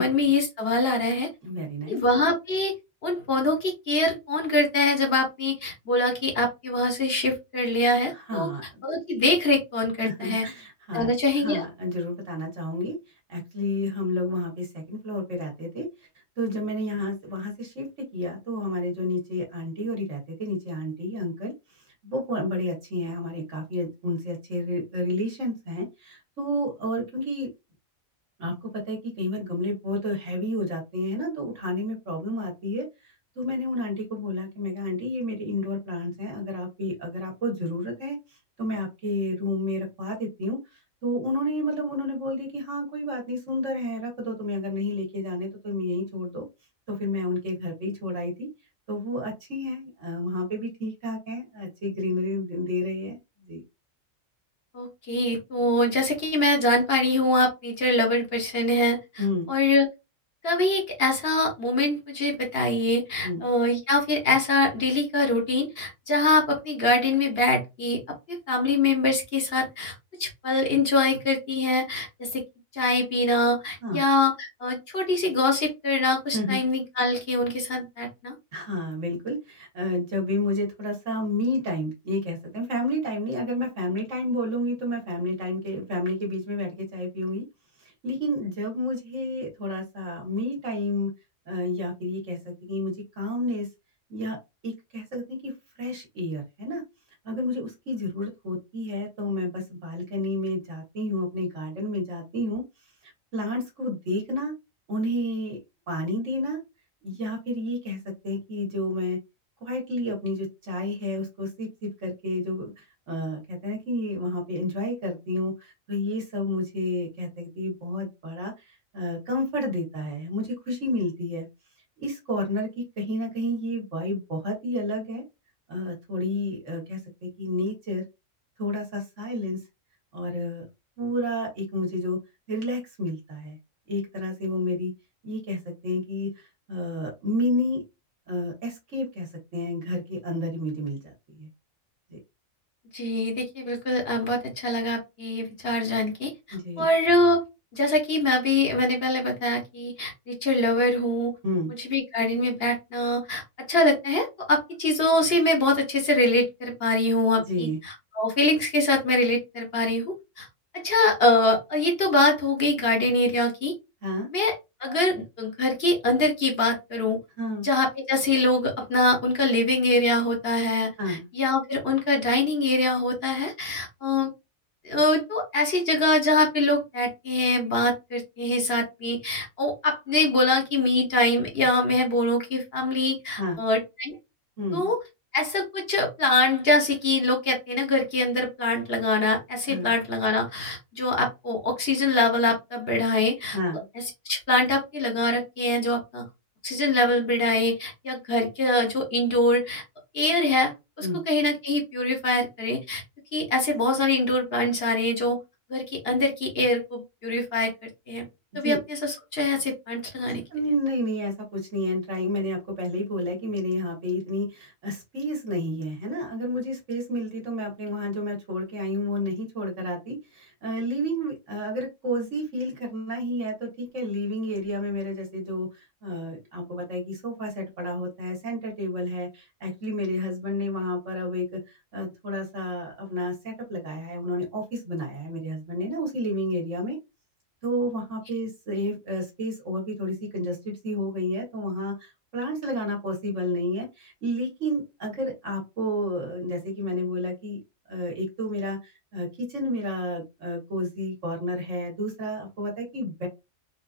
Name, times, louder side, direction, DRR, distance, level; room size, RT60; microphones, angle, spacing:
voice 1, 0.0-1.3 1.9-2.7 3.0-8.5 8.8-10.4 10.9-11.6 54.7-59.9 60.4-68.0 68.3-72.4 72.7-78.3 142.9-146.3 146.8-147.4 147.7-151.3 151.8-160.5 160.7-163.7 164.3-164.5 164.8-167.2 167.6-174.3 174.8-184.1 184.7-185.0 185.3-193.6 194.2-196.2 196.6-199.8 200.1-200.7 201.0-203.0 203.3-205.4 205.7-208.2 208.5-210.4, left 2 dB, 50° left, 2 dB, 1.2 m, -24 dB
voice 2, 1.4-2.0 8.1-8.8 10.0-13.0 13.3-15.9 16.4-17.9 18.1-21.5 22.0-27.5 28.4-32.9 33.4-38.2 38.6-40.6 41.0-46.5 46.9-48.5 48.9-53.2 53.5-53.6 59.2-59.5 63.2-63.4 73.8-74.1 76.3-76.6 78.5-87.5 88.0-91.1 91.5-93.7 94.1-94.4 94.6-95.5 95.8-96.8 97.2-102.6 103.0-104.5 104.9-105.6 105.9-106.6 107.0-109.2 109.6-118.5 118.9-121.5 122.0-125.2 125.7-128.0 128.6-129.6 130.1-130.6 131.0-132.2 132.5-133.6 133.9-134.9 135.2-137.8 138.3-141.5 142.1-142.2 146.5-146.9 151.4-151.7 157.4-157.8 164.0-164.3 167.4-167.7 171.0-171.3 183.4-183.6 184.6-184.9 189.7-189.9 193.5-193.9 201.0-201.2 208.6-208.8 210.3-237.0 237.6-247.6 247.9-253.3, left 1 dB, 65° right, 0 dB, 1.8 m, -30 dB
4.0 x 2.5 x 2.4 m, 0.23 s
omnidirectional pair, 1.4 m